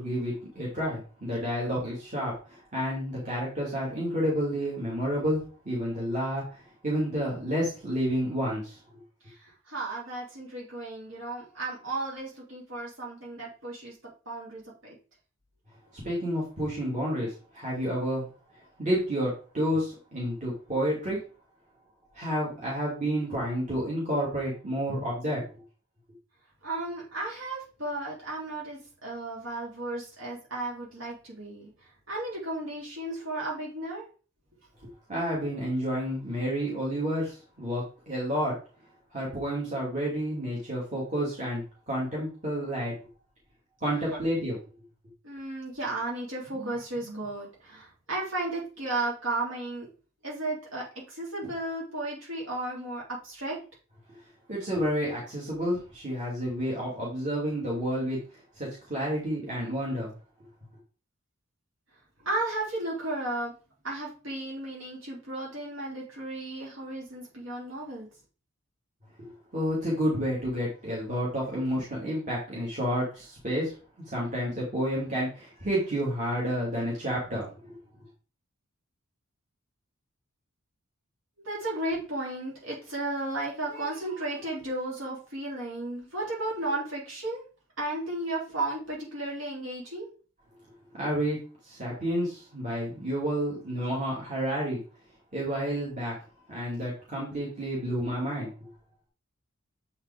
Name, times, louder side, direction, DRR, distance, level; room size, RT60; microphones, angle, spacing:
voice 1, 0.0-5.4 5.6-8.8 15.9-18.3 18.8-21.2 22.1-25.4 35.1-38.5 39.1-43.0 43.8-44.6 54.5-58.2 58.6-60.1 69.2-73.7 74.1-77.8 90.9-91.4 91.7-94.8 95.3-96.1 96.5-98.5, equal, 35° right, -6 dB, 2.6 m, -30 dB
voice 2, 9.2-14.0 14.2-14.9 26.6-31.7 32.1-34.1 45.2-49.9 50.2-53.6 62.2-63.5 63.8-68.1 81.4-87.5 87.8-90.1, right 2 dB, 65° right, -4 dB, 3.4 m, -34 dB
7.6 x 5.7 x 3.7 m, 0.36 s
head